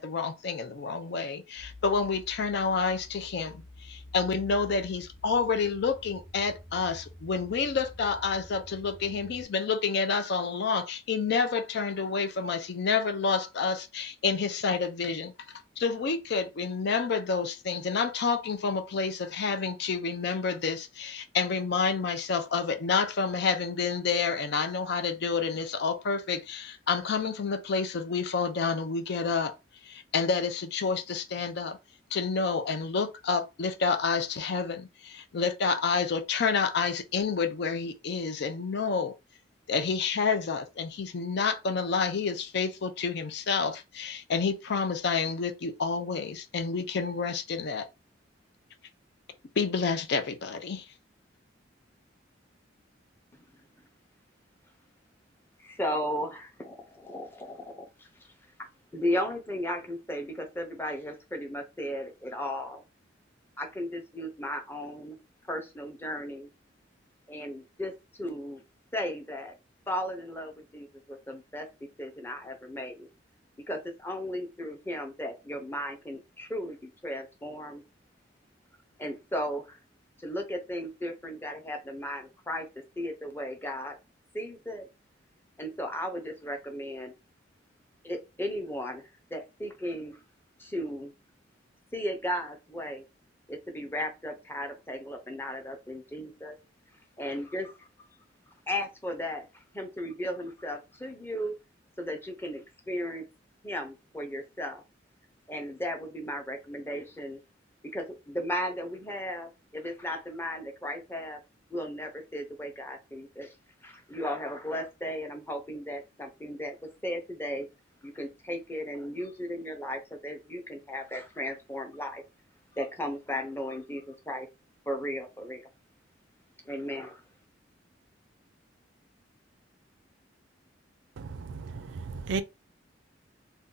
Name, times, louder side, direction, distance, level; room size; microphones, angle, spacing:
voice 1, 0.0-15.3 15.8-29.5 29.8-31.8 32.1-39.1 39.7-47.9 49.6-50.9, left 5 dB, 60° left, 0.4 m, -29 dB
sound 1, 1.6-9.4, left 1 dB, 45° left, 1.0 m, -49 dB
voice 2, 55.6-58.3 58.6-62.8 63.6-65.2 65.5-66.5 67.3-68.6 68.9-69.5 69.9-71.7 72.0-73.1 73.7-77.8 79.0-79.8 80.2-82.7 83.0-84.0 84.3-84.9 85.6-87.1 88.0-89.0 89.3-90.2 90.6-91.1 91.9-93.0 93.5-96.6 97.2-97.9 98.7-99.5 99.7-101.5 102.0-103.2 103.6-104.8 105.5-107.4 107.9-111.4 111.7-113.5 113.8-116.8 117.0-117.7 118.0-122.2 122.7-124.5 124.9-125.6 126.6-127.2, equal, 10° left, 0.6 m, -35 dB
voice 3, 131.2-132.4, right 4 dB, 75° right, 0.4 m, -35 dB
2.6 x 2.2 x 3.7 m
head